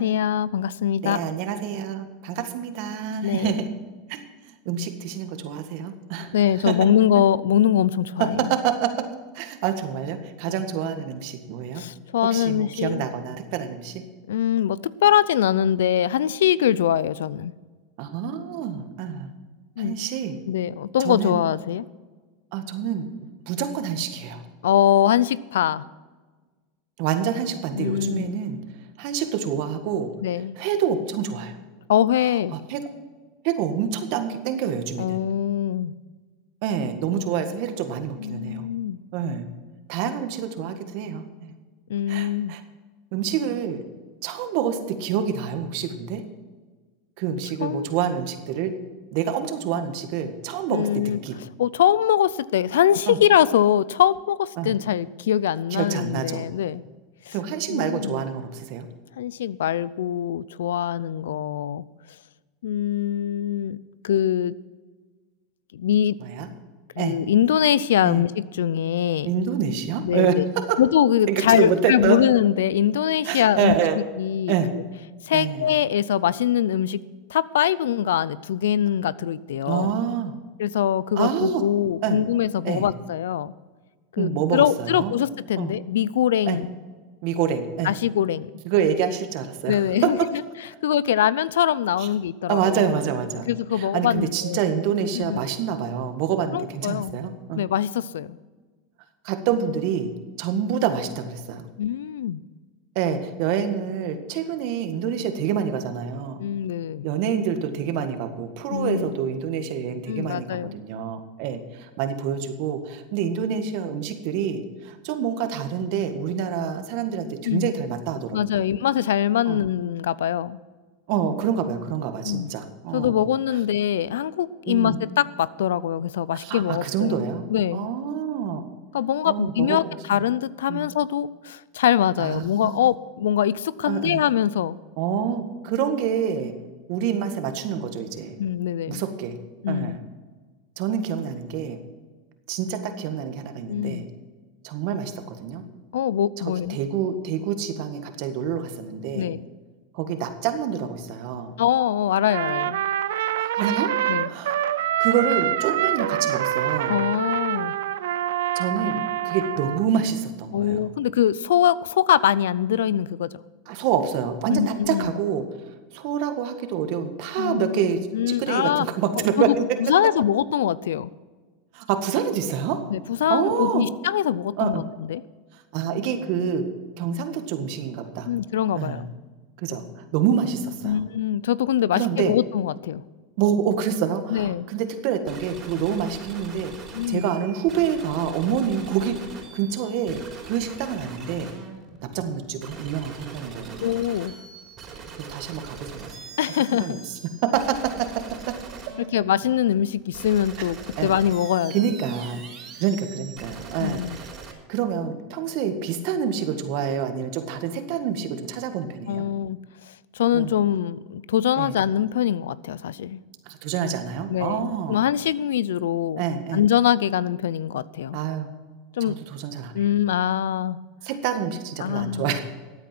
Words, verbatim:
안녕하세요. 네, 반갑습니다. 안녕하세요. 반갑습니다. 네. 음식 드시는 거 좋아하세요? 네. 저 먹는 거 먹는 거 엄청 좋아해요. 아, 정말요? 가장 좋아하는 음식 뭐예요? 혹시 좋아하는 뭐 음식 기억나거나 특별한 음식? 음 뭐 특별하진 않은데 한식을 좋아해요 저는. 아. 아. 음. 한식? 네. 어떤 거 저는 좋아하세요? 아 저는 무조건 한식이에요. 어 한식파. 완전 한식파인데 음. 요즘에는 한식도 좋아하고 네. 회도 엄청 좋아해요. 어 회. 아 회가 회가 엄청 당기 땡겨요 요즘에는. 어. 예. 너무 좋아해서 회를 좀 많이 먹기는 해요. 음. 예. 다양한 음식을 좋아하기도 해요. 예. 음. 음식을 처음 먹었을 때 기억이 나요 혹시 근데? 그 음식을 뭐 처음 좋아하는 음식들을 내가 엄청 좋아하는 음식을 처음 먹었을 때 음. 느낌. 어 처음 먹었을 때 어. 한식이라서 처음 먹었을 때는 어. 잘 기억이 안 기억 잘 안 나는데 나죠? 네. 그럼 한식 말고 좋아하는 건 음. 없으세요? 한식 말고 좋아하는 거 음 그 미 뭐야? 그 예. 인도네시아 예. 음식 중에 인도네시아? 네네. 예. 저도 그 잘 생각지도 잘 못했던. 모르는데 인도네시아 예예. 음식이 그 예. 예. 세계에서 맛있는 음식 탑 파이브 인가 안에 두 개인가 들어 있대요. 아. 그래서 그거 아. 보고 궁금해서 예. 예. 먹어봤어요. 그 음 뭐 들어 먹었어요? 들어보셨을 텐데 어. 미고랭, 예. 미고랭. 예. 나시고랭. 그거 얘기하실 줄 알았어요. 네네. 그거 이렇게 라면처럼 나오는 게 아 있더라고요. 맞아요, 맞아, 맞아. 그래서 그거 아니 근데 진짜 먹어봤는데 인도네시아 음. 맛있나 봐요. 먹어봤는데 그러니까요. 괜찮았어요? 네 어. 맛있었어요. 갔던 분들이 전부 다 맛있다 그랬어요. 음. 예. 여행을 최근에 인도네시아 되게 많이 가잖아요. 음 네. 연예인들도 되게 많이 가고 음. 프로에서도 인도네시아 여행 되게 음 많이 맞아요. 가거든요. 예. 많이 보여주고. 근데 인도네시아 음식들이 좀 뭔가 다른데 우리나라 사람들한테 음. 굉장히 잘 맞다 맞아요. 하더라고요. 입맛에 잘 어. 맞는가 봐요. 어 그런가 봐요, 그런가 봐 음. 진짜. 저도 어. 먹었는데 한국 입맛에 딱 음. 맞더라고요. 그래서 맛있게 아 그 먹었어요. 정도예요? 네. 아. 그러니까 뭔가 어 미묘하게 먹어보고 다른 싶네. 음. 듯하면서도 잘 맞아요. 뭔가 아. '어 뭔가 익숙한데?' 예예. 하면서 어 그런 게 우리 입맛에 맞추는 거죠 이제 음 네네. 무섭게. 음. 예. 저는 기억나는 게 진짜 딱 기억나는 게 하나가 음. 있는데 정말 맛있었거든요. 어 뭐 저기 뭐예요? 대구 대구 지방에 갑자기 놀러 갔었는데 네. 거기 납작만두라고 있어요. 어어 알아요, 알아요. 알아요? 네. 그거를 쫄면이랑 같이 먹었어요. 어. 저는 그게 너무 맛있었던 어 거예요. 근데 그 소 소가 많이 안 들어있는 그거죠? 아 소 없어요. 완전 음. 납작하고 소라고 하기도 어려운 파 몇 음. 개 음 찌끄레기 아 같은 거 막 어 들어가 저도 있는. 부산에서 먹었던 것 같아요. 아 부산에도 네 있어요? 부산 어디 어. 시장에서 먹었던 것 어어. 같은데. 아 이게 그 경상도 쪽 음식인가 보다. 음 그런가 봐요. 예. 그죠? 너무 맛있었어요. 음 저도 근데 맛있게 먹었던 그런데 것 같아요. 뭐 어 그랬어요? 네. 근데 특별했던 게 그걸 너무 맛있게 했는데 음. 제가 아는 후배가 어머님 거기 근처에 그 식당은 아닌데 납작만두집을 유명하게 한다는 거예요. 오. 그래서 다시 한번 가 보세요. 갑자기 생각이 났어요. 이렇게 맛있는 음식 있으면 또 그때 예. 많이 먹어야죠. 그니까. 그러니까, 그러니까. 예. 음. 그러면 평소에 비슷한 음식을 좋아해요? 아니면 좀 다른 색다른 음식을 좀 찾아보는 편이에요? 어 저는 음. 좀 도전하지 예. 않는 편인 것 같아요 사실. 아 도전하지 않아요? 네. 좀 어. 한식 위주로 예예. 안전하게 가는 편인 것 같아요. 아유 좀 저도 도전 잘 안 해요. 음 아. 색다른 음식 진짜 별로 안 아. 좋아해요.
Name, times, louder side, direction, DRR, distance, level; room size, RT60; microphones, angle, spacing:
voice 1, 0.0-1.2 3.2-3.5 6.3-8.5 10.5-10.6 11.8-13.0 14.3-17.5 19.8-20.0 20.5-21.9 24.6-25.8 27.7-28.4 30.2-30.6 31.9-32.6 35.0-35.9 38.2-39.0 41.9-42.6 47.6-47.9 50.7-51.2 51.6-56.8 57.3-57.4 57.7-58.2 59.2-61.8 62.6-63.8 64.0-64.5 65.7-66.2 67.0-69.3 70.0-70.5 70.8-73.8 74.2-74.8 75.3-77.0 77.3-79.9 80.6-83.5 84.1-86.7 87.8-88.5 89.7-90.2 90.8-92.9 93.5-94.6 95.1-95.4 96.5-97.2 97.6-98.4 101.8-102.4 106.4-107.1 108.7-109.1 110.1-110.7 117.5-117.7 118.3-120.6 122.2-122.5 122.9-127.2 127.5-127.9 128.9-129.8 130.1-134.8 138.4-139.0 139.6-140.0 143.7-144.1 145.9-146.8 149.1-149.4 151.6-152.8 154.1-154.3 156.9-157.8 160.5-163.3 164.5-165.1 167.4-167.8 168.1-168.9 169.2-169.5 169.9-171.1 172.9-174.8 175.1-175.2 178.3-179.1 180.8-183.0 184.3-184.7 186.9-187.2 193.8-194.3 196.4-197.0 199.0-201.9 203.8-204.2 209.1-209.6 210.1-213.2 214.3-216.2 216.5-218.2 219.0-219.2 219.7-220.8 221.8-222.4, left 10 dB, 90° left, 21 dB, 0.4 m, -23 dB
voice 2, 1.0-3.7 4.1-6.4 6.6-6.9 7.1-7.2 8.2-8.9 9.3-11.8 12.2-14.0 18.0-19.3 19.8-20.4 21.0-21.4 22.5-23.1 23.4-24.4 27.0-28.6 29.0-30.1 30.5-31.6 32.5-32.8 33.4-35.2 36.6-38.6 39.1-39.5 39.9-41.5 42.1-42.6 43.1-43.8 44.2-46.2 47.2-48.7 49.1-51.4 53.1-53.2 54.6-54.7 55.7-56.4 57.3-58.9 66.2-66.5 67.0-67.2 68.0-68.3 69.2-70.8 71.3-72.2 73.2-74.0 74.5-74.7 75.3-75.7 79.6-80.3 81.1-81.6 82.0-82.2 82.6-82.9 84.2-85.1 85.6-85.7 86.4-86.6 87.2-87.9 88.6-90.1 92.0-92.1 92.5-93.5 93.7-97.6 99.2-101.6 102.9-106.4 107.0-118.6 119.4-119.6 121.1-123.3 124.7-125.0 126.3-127.4 127.7-128.6 129.2-129.8 130.1-130.3 130.7-130.8 132.2-132.8 133.8-134.2 135.0-136.5 136.9-138.3 138.9-139.4 139.7-140.0 140.8-141.8 142.5-144.1 144.6-145.6 146.4-149.3 149.9-151.5 153.3-153.9 154.3-154.6 155.0-157.0 158.5-160.9 163.7-169.6 171.7-172.8 173.3-173.9 174.6-174.8 175.7-176.7 177.0-178.3 178.7-179.0 179.6-179.8 180.1-181.0 181.9-182.3 183.4-186.7 187.1-189.2 189.5-191.5 192.0-193.9 195.2-196.1 196.8-197.1 197.5-198.1 198.5-198.6 200.6-200.7 201.0-201.1 201.7-202.4 202.8-204.3 204.7-209.2 210.3-210.6 211.6-211.8 213.4-215.0 216.2-216.6 218.1-218.5 219.0-219.8 221.0-222.4, right 8 dB, 65° right, 8 dB, 1.7 m, -27 dB
Trumpet, 152.3-159.9, right 12 dB, 85° right, 0.5 m, -25 dB
sound 1, 185.3-204.5, right 5 dB, 35° right, 3.5 m, -42 dB
14.0 x 8.9 x 6.0 m, 1.4 s
supercardioid pair, 115°, 0 cm